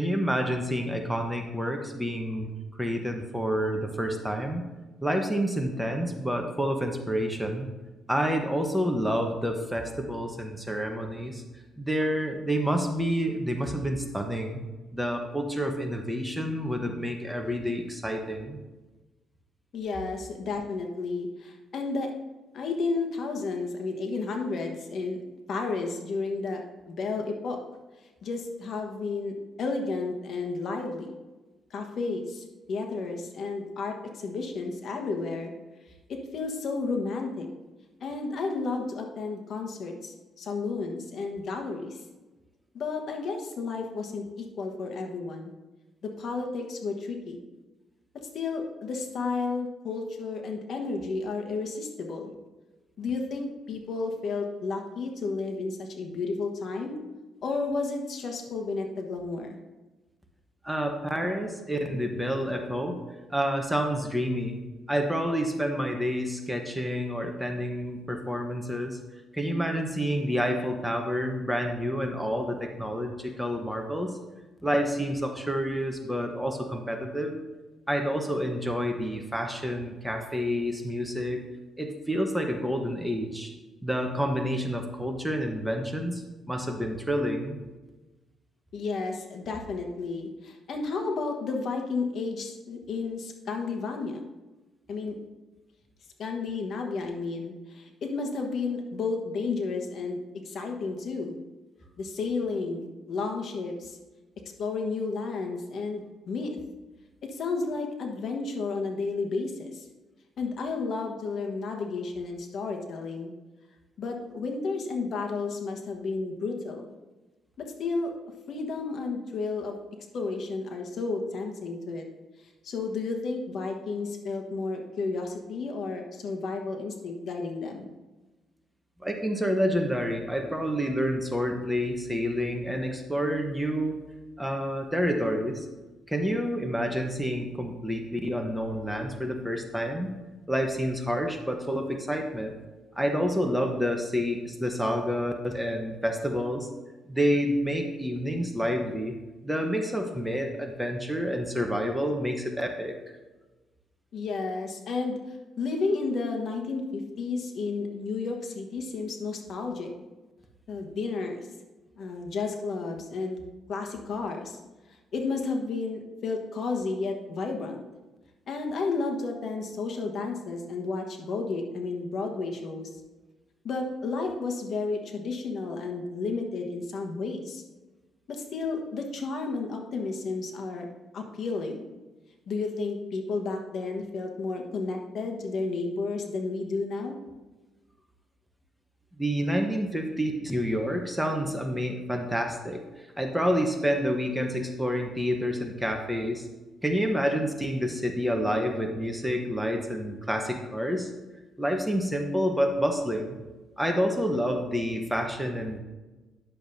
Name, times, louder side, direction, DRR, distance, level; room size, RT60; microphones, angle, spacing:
voice 1, 0.0-2.5 2.8-4.6 5.0-7.7 8.1-11.4 11.8-14.6 14.9-18.6 60.6-63.0 63.3-64.6 64.9-69.0 69.3-74.1 74.6-77.4 77.9-81.4 81.8-83.5 83.8-87.6 129.0-134.0 134.4-135.7 136.1-140.1 140.5-142.5 143.0-146.7 147.1-149.1 149.4-153.2 189.2-192.8 193.2-196.5 196.8-201.1 201.6-203.3 203.8-205.8, equal, 5° right, 3 dB, 1.0 m, -28 dB
voice 2, 19.7-22.1 22.5-25.2 25.5-27.6 28.2-31.2 31.7-35.5 36.1-37.5 38.0-42.0 42.7-45.5 46.0-47.4 48.3-52.3 53.0-57.0 57.4-59.6 88.7-94.2 94.9-95.1 96.2-101.4 102.0-104.0 104.6-106.6 107.2-109.9 110.4-113.3 114.0-116.9 117.6-118.1 118.5-119.7 120.1-122.1 122.6-127.9 154.1-159.9 160.7-161.5 162.0-163.4 163.7-164.6 165.1-167.8 168.5-172.9 173.6-177.6 178.3-180.9 181.1-181.8 182.5-187.2, left 4 dB, 60° left, 3 dB, 1.3 m, -32 dB
10.5 x 6.9 x 2.7 m, 1.1 s
cardioid pair, 90°, 0 cm